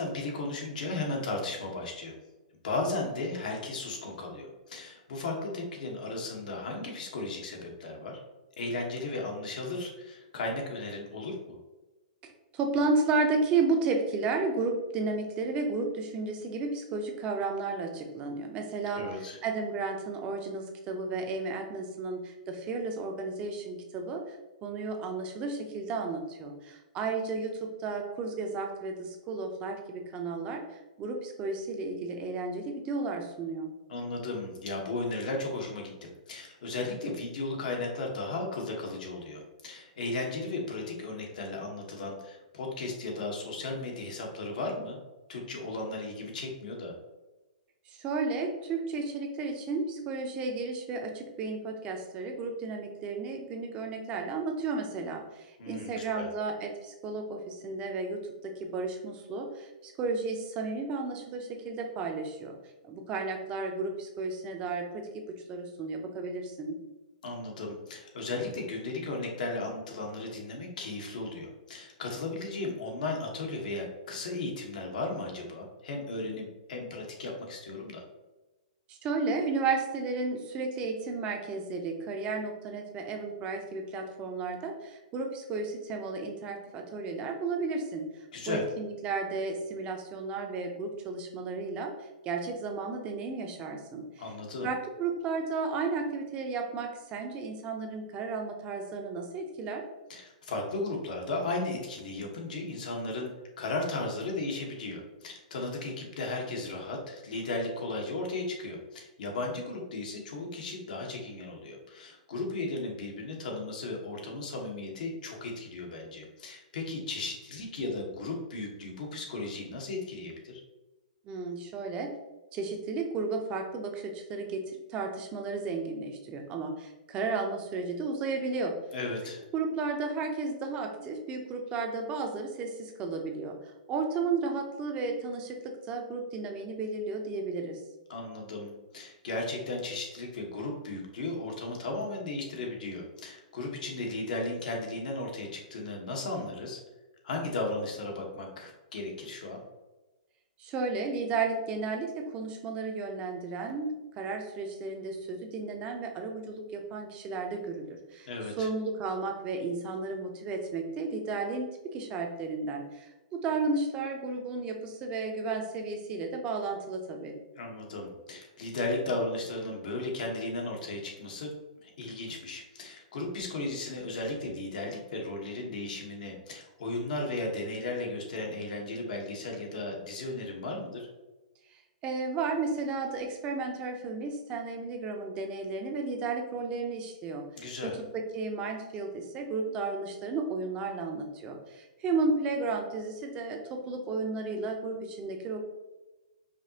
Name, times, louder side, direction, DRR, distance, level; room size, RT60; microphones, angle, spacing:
voice 1, 0.0-2.1 2.6-8.2 8.6-11.6 18.9-19.4 33.9-45.0 45.3-46.9 55.6-56.3 67.2-78.0 88.3-88.6 94.2-94.7 100.1-103.3 103.6-120.6 128.9-129.4 138.1-146.8 147.2-149.6 158.3-158.7 167.5-171.5 171.8-181.1 187.6-187.9, left 2 dB, 70° left, 0 dB, 1.2 m, -35 dB
voice 2, 12.2-19.0 19.4-24.4 24.6-30.6 31.0-33.7 47.9-62.6 62.8-66.8 78.9-88.0 88.5-91.9 92.2-94.0 94.6-99.8 121.3-122.1 122.5-128.7 129.5-133.6 133.9-137.8 150.6-158.3 158.6-167.3 182.0-195.6, right 3 dB, 25° right, 3 dB, 0.6 m, -33 dB
5.0 x 2.9 x 2.8 m, 1.1 s
hypercardioid pair, 150°, 5 cm